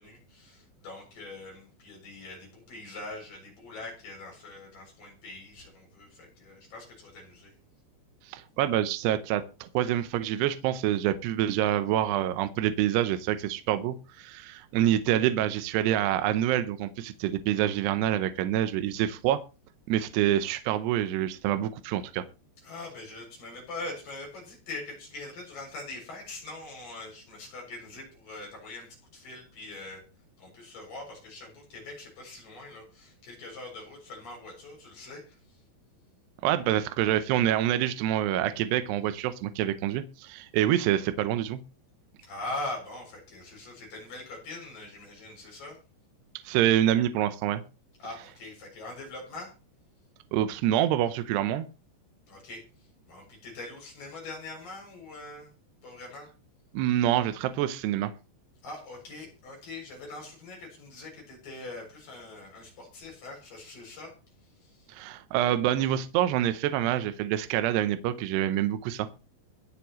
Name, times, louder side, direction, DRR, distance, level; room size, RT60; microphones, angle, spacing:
voice 1, 0.0-7.5 22.6-30.0 30.4-35.4 42.2-45.8 48.0-49.5 52.3-52.6 53.1-55.5 55.8-56.3 58.6-64.1 64.6-64.9, left 2 dB, 65° left, -1 dB, 9.0 m, -42 dB
voice 2, 8.3-19.4 19.9-22.2 36.4-41.6 46.4-47.6 50.3-51.7 56.7-58.1 64.9-69.1, right 12 dB, 80° right, 10 dB, 2.9 m, -26 dB
23.5 x 8.2 x 3.1 m, 0.31 s
omnidirectional pair, 5.0 m